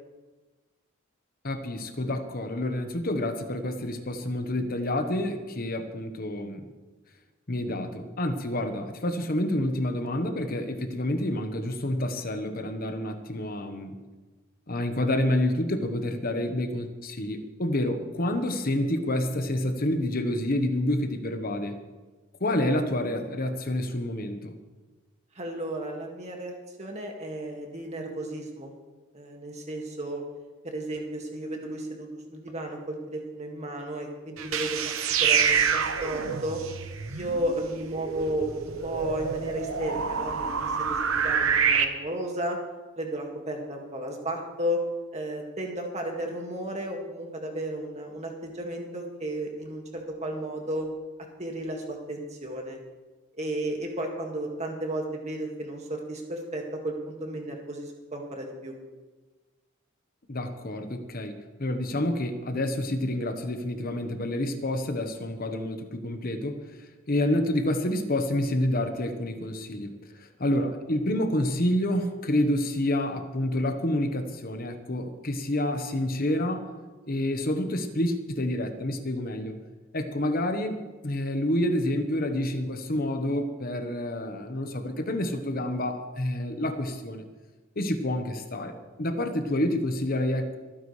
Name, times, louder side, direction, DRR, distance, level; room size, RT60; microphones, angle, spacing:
voice 1, 1.4-6.7 7.5-14.0 14.7-21.8 22.4-24.5 60.3-61.3 61.6-66.6 67.1-69.9 70.2-76.7 77.1-79.5 79.9-87.2 87.8-90.5, left 1 dB, 45° left, 7 dB, 1.2 m, -28 dB
voice 2, 25.4-26.5 26.8-28.7 29.1-30.2 30.6-34.8 35.2-36.6 37.1-42.6 43.0-44.8 45.1-50.9 51.4-52.8 53.4-58.8, right 1 dB, 30° right, 1 dB, 2.1 m, -33 dB
sound 1, 34.4-41.8, right 6 dB, 75° right, 1.0 m, -27 dB
25.0 x 9.6 x 3.3 m, 1.3 s
head